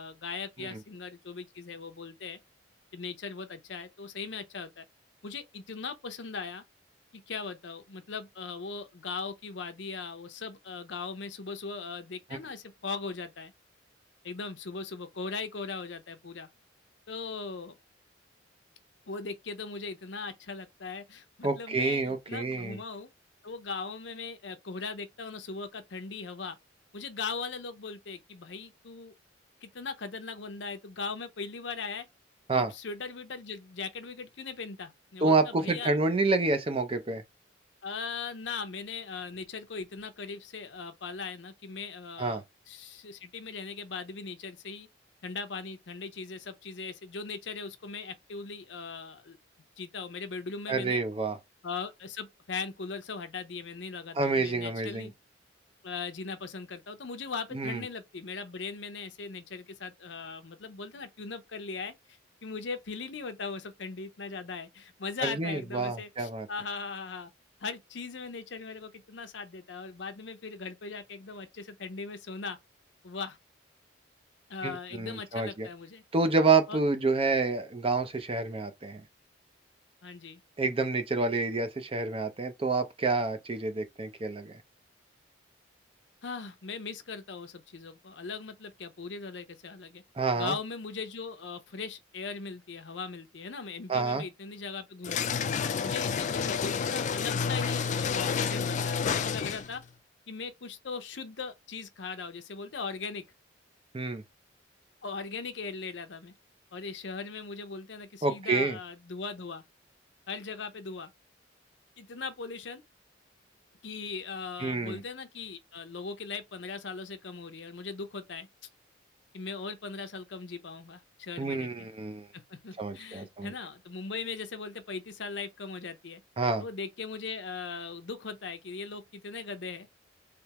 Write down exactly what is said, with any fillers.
गायक या हुँ, सिंगर जो भी चीज़ है वो बोलते हैं कि नेचर बहुत अच्छा है, तो सही में अच्छा होता है। मुझे इतना पसंद आया कि क्या बताऊँ मतलब अ, वो गाँव की वादियाँ वो सब अ, गाँव में सुबह-सुबह अ, देखते हैं हुँ, ना ऐसे फॉग हो जाता है, एकदम सुबह-सुबह कोहरा ही कोहरा हो जाता है पूरा। तो वो देख के तो मुझे इतना अच्छा लगता है मतलब ओके, मैं ओके। इतना घूमा हूँ, तो वो गाँव में मैं अ, कोहरा देखता हूँ ना सुबह का ठंडी हवा, मुझे गाँव वाले लोग बोलते हैं कि भाई तू कितना खतरनाक बंदा है, तू गाँव में पहली बार आया है, तो अब हाँ, स्वेटर-वेटर ज जैकेट-वैकेट क्यों नहीं पहनता? मैं तो बोलता आपको फिर भैया ठंड-वंड नहीं लगी ऐसे मौके पे? अ, ना मैंने अ, नेचर को इतना करीब से अ, पाला है ना कि मैं अ, हाँ, सि सिटी में रहने के बाद भी नेचर से ही ठंडा पानी, ठंडी चीज़ें, सब चीज़ें ऐसे जो नेचर है उसको मैं एक्टिवली अ, जीता हूँ। मेरे बेडरूम में अरे मैंने वाह! अ, सब फैन, कूलर सब हटा दिए, मैं नहीं लगाता। मैं अमेज़िंग, नेचुरली अमेज़िंग। अ, जीना पसंद करता हूँ, तो मुझे वहाँ पे ठंड हुँ, नहीं लगती। मेरा ब्रेन मैंने ऐसे नेचर के साथ अ, मतलब बोलते हैं ना ट्यून अप कर लिया है कि मुझे फ़ील ही नहीं होता वो सब ठंडी इतना ज़्यादा है। मज़ा आता है अरे एकदम वाह! ऐसे क्या बात हाँ, है। हाँ, हाँ, हाँ, हाँ। हर चीज़ में नेचर मेरे को कितना साथ देता है और बाद में फिर घर पे जाके एकदम अच्छे से ठंडी में सोना, वाह! अ, हुँ, हुँ, एकदम अच्छा समझ गया। लगता है मुझे। तो जब आप और जो है गाँव से शहर में आते हैं, हाँ जी। एकदम नेचर वाले एरिया से शहर में आते हैं, तो आप क्या चीज़ें देखते हैं कि अलग है? हाँ, मैं मिस करता हूँ सब चीज़ों को। अलग मतलब क्या पूरी तरीके से अलग है। हाँ, हाँ। गाँव में मुझे जो अ, फ्रेश एयर मिलती है, हवा मिलती है ना, मैं हाँ, एमपी में मैं हाँ। इतनी जगह पे घूमा हूँ। मुझे एकदम अ, इतना अलग सा ही अ, फ़ील होता है। मुझे लग रहा था कि मैं कुछ तो शुद्ध चीज़ खा रहा हूँ, जैसे बोलते हैं ऑर्गेनिक। हुँ, ऑर्गेनिक एयर ले रहा था मैं और ये शहर में मुझे बोलते हैं ना कि सीधा ओके। अ, धुआँ-धुआँ, हर जगह पे धुआँ। इतना पॉल्यूशन कि अ, हुँ, बोलते हैं ना कि अ, लोगों की लाइफ पंद्रह सालों से कम हो रही है और मुझे दुःख होता है कि मैं और पंद्रह साल कम जी पाऊँगा शहर में रह के। हुँ, समझ गया, है समझ ना? गया। तो मुंबई में जैसे बोलते हैं पैंतीस साल लाइफ कम हो जाती है। तो हाँ, वो देख के मुझे अ, दुःख होता है कि ये लोग कितने गधे हैं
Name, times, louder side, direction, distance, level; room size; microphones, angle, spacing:
voice 1, 0.0-2.4 2.9-4.8 5.2-6.6 7.3-13.5 14.2-16.5 17.1-17.8 19.1-23.1 23.4-26.6 26.9-29.1 29.6-32.1 32.5-36.0 37.8-42.4 42.7-44.9 45.2-49.4 49.8-51.0 51.6-55.1 55.8-67.3 67.6-72.6 73.0-73.4 74.5-76.0 76.7-76.8 80.0-80.4 86.2-90.0 90.3-95.3 95.8-99.8 100.3-103.2 105.0-106.3 106.7-109.6 110.3-111.1 112.0-112.8 113.8-118.5 119.3-121.9 122.3-126.2 126.6-129.9, left 4 dB, 70° left, 0.7 m, -39 dB
voice 2, 21.4-22.8 32.5-32.7 35.2-37.2 42.2-42.4 50.7-51.4 54.2-55.1 57.5-57.8 65.2-66.5 74.6-75.7 76.1-79.0 80.6-84.5 90.2-90.6 93.9-94.2 103.9-104.2 108.2-108.8 114.6-115.0 121.4-122.3 122.8-123.5 126.4-126.6, right 3 dB, 30° right, 0.6 m, -28 dB
sound 1, 95.0-99.8, left 6 dB, 40° left, 0.3 m, -30 dB
3.4 x 3.4 x 2.9 m
head